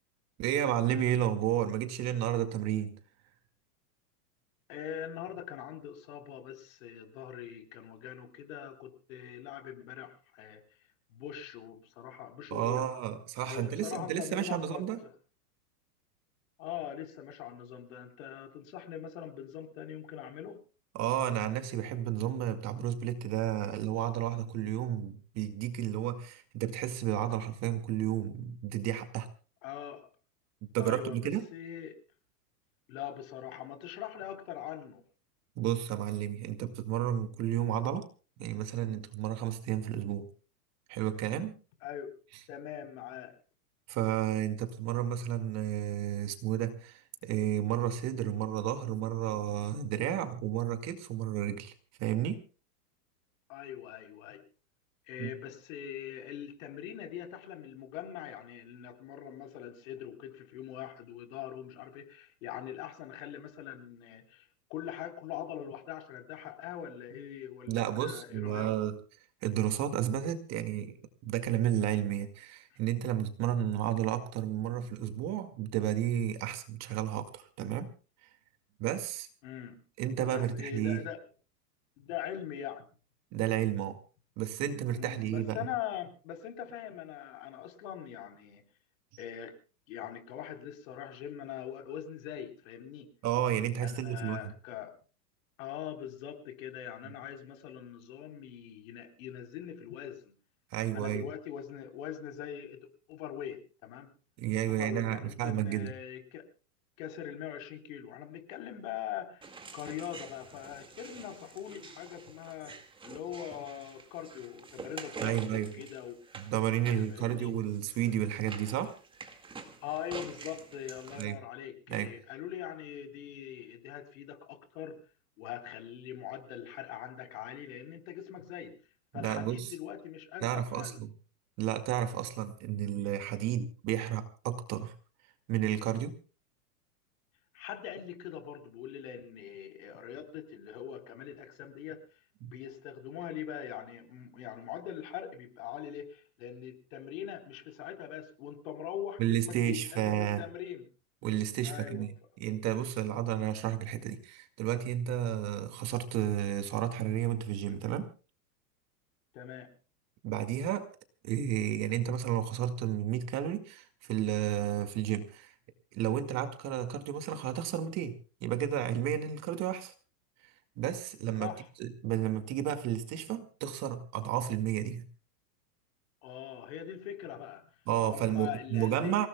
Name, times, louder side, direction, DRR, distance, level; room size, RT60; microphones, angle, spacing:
voice 1, 0.4-3.0 12.5-15.0 20.9-29.3 30.7-31.4 35.6-38.1 38.4-40.3 40.9-41.6 43.9-51.7 52.0-52.4 55.2-55.3 67.7-69.0 69.4-71.0 71.2-77.9 78.8-79.3 80.0-81.0 83.3-84.0 84.4-85.6 93.2-94.5 100.7-101.3 104.4-105.9 115.2-115.7 116.4-118.9 121.2-121.4 121.9-122.1 129.1-129.7 130.4-131.1 131.6-135.0 135.5-136.2 142.4-142.5 149.2-150.4 151.2-152.1 152.4-158.1 160.2-160.9 161.2-165.5 165.9-169.9 170.8-171.5 171.8-175.1 177.9-179.3, right 11 dB, 35° right, 8 dB, 2.2 m, -32 dB
voice 2, 4.7-10.6 11.1-12.9 13.5-15.1 16.6-20.6 29.6-30.1 30.8-32.0 32.9-35.0 41.8-42.1 42.5-43.4 53.5-54.4 55.1-68.7 79.4-79.8 80.2-81.2 82.0-82.9 84.9-88.6 89.2-89.5 89.9-93.1 93.8-94.9 95.6-100.4 100.9-104.1 104.7-106.5 107.0-116.2 116.9-117.5 119.8-125.0 125.4-128.8 129.1-131.0 137.5-142.0 142.5-150.9 151.6-152.1 159.3-159.7 171.4-171.7 176.2-177.7 178.0-179.3, left 10 dB, 55° left, 5 dB, 4.0 m, -42 dB
sound 1, 109.4-121.2, right 4 dB, 10° right, 2.0 m, -48 dB
28.0 x 18.0 x 2.3 m, 0.36 s
hypercardioid pair, 140°, 47 cm